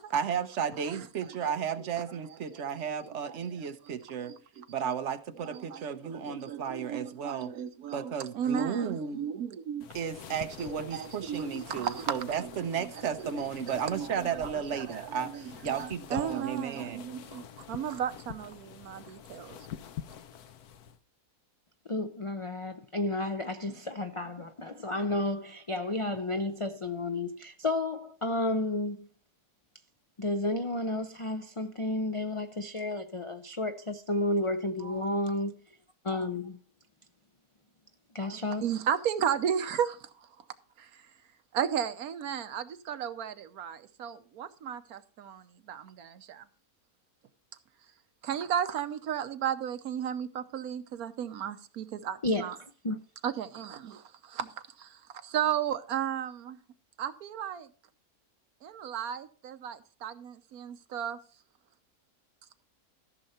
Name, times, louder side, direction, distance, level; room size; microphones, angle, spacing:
voice 1, 0.1-4.3 4.7-7.5 7.9-9.2 9.9-17.1, right 7 dB, 60° right, 1.0 m, -34 dB
voice 2, 4.3-4.9 5.4-9.9 10.6-12.9 13.2-15.4 15.8-19.7 34.5-35.3 38.2-40.4 40.8-41.1 41.5-46.5 48.2-52.6 53.2-56.6 57.0-57.7 58.6-61.2, right 9 dB, 80° right, 1.3 m, -35 dB
sound 1, 9.8-21.0, left 9 dB, 85° left, 1.3 m, -47 dB
voice 3, 21.9-29.1 30.2-35.6 36.0-36.6 38.1-38.7 52.2-52.5 52.8-53.0, left 2 dB, 45° left, 0.4 m, -32 dB
14.0 x 6.7 x 4.3 m
omnidirectional pair, 1.6 m